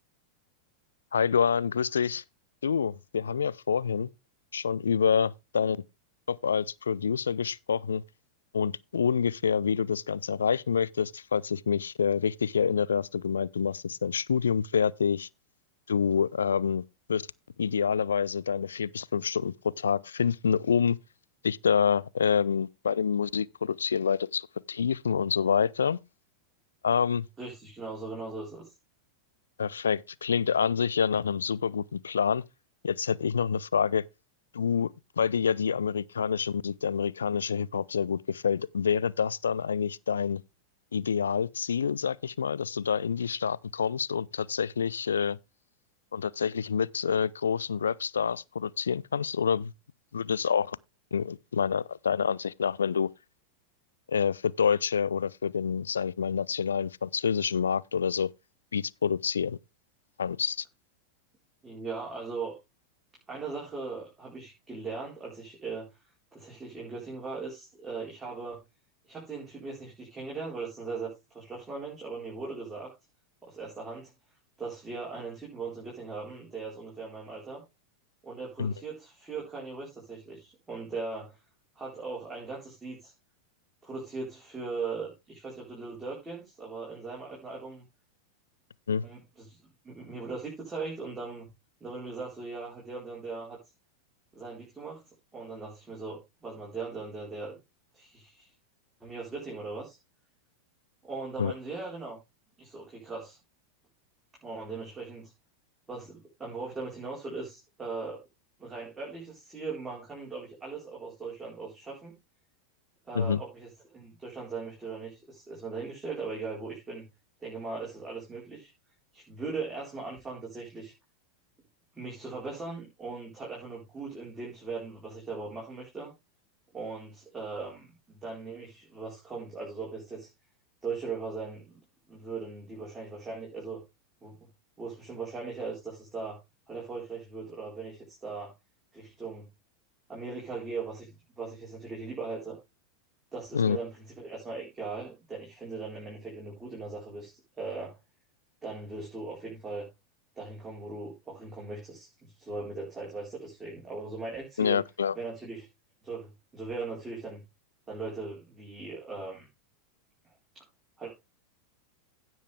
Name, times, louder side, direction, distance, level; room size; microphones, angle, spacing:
voice 1, 1.1-2.2 2.6-4.1 4.5-5.8 6.3-8.0 8.5-15.3 15.9-16.8 17.1-17.2 17.6-21.0 21.4-26.0 26.8-27.3 29.6-32.4 32.8-34.0 34.5-34.9 35.2-40.4 40.9-45.4 46.1-49.7 50.1-50.8 51.1-53.1 54.1-58.3 58.7-59.6 60.2-60.6 78.6-78.7 88.9-89.0 101.4-101.5 113.1-113.4 143.5-143.8 154.6-155.2, left 7 dB, 70° left, 0.4 m, -27 dB
voice 2, 27.4-28.7 61.6-62.6 63.3-65.9 66.3-68.6 69.0-72.9 73.4-74.1 74.6-77.6 78.2-81.4 81.8-83.1 83.8-87.9 89.0-89.6 89.8-91.5 91.8-93.6 94.3-95.0 95.3-97.6 97.9-98.5 99.0-100.0 101.0-102.2 102.6-103.4 104.4-105.3 105.9-108.2 108.6-112.1 113.1-117.1 117.4-118.7 119.1-120.9 122.0-126.1 126.7-130.3 130.8-131.8 132.1-133.8 134.2-134.4 134.8-136.4 136.7-138.5 138.9-139.5 140.1-142.6 143.3-148.0 148.6-149.9 150.4-154.8 155.1-155.7 156.0-157.4 157.9-159.5 160.2-160.3 161.0-161.1, right 4 dB, 15° right, 4.2 m, -39 dB
16.5 x 5.5 x 3.4 m
figure-of-eight pair, 90°, 0 cm